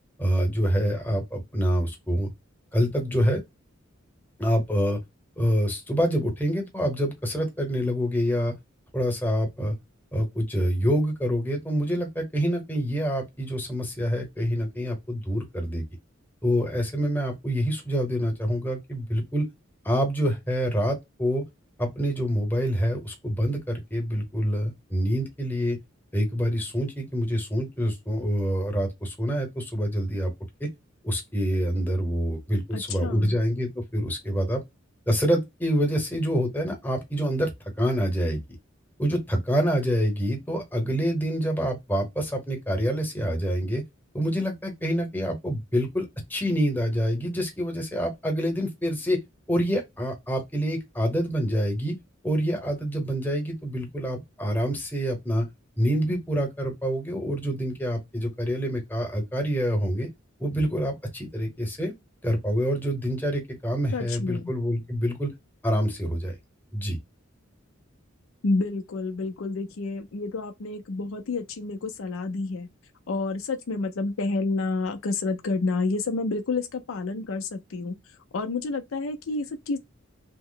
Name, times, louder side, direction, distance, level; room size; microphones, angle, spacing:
voice 1, 0.2-2.3 2.7-3.4 4.4-5.0 5.4-8.5 8.9-9.7 10.1-15.8 16.4-19.5 19.8-21.4 21.8-25.8 26.1-30.3 30.6-30.7 31.0-34.6 35.1-37.5 37.8-38.4 39.0-43.8 44.1-49.2 49.5-51.9 52.2-55.5 55.8-60.1 60.4-61.9 62.2-65.3 65.6-66.3 66.7-67.0, equal, 10° left, 0.9 m, -26 dB
voice 2, 32.7-33.4 63.9-64.5 68.4-72.7 73.1-78.0 78.3-79.8, left 3 dB, 75° left, 0.5 m, -29 dB
2.9 x 2.0 x 3.8 m
head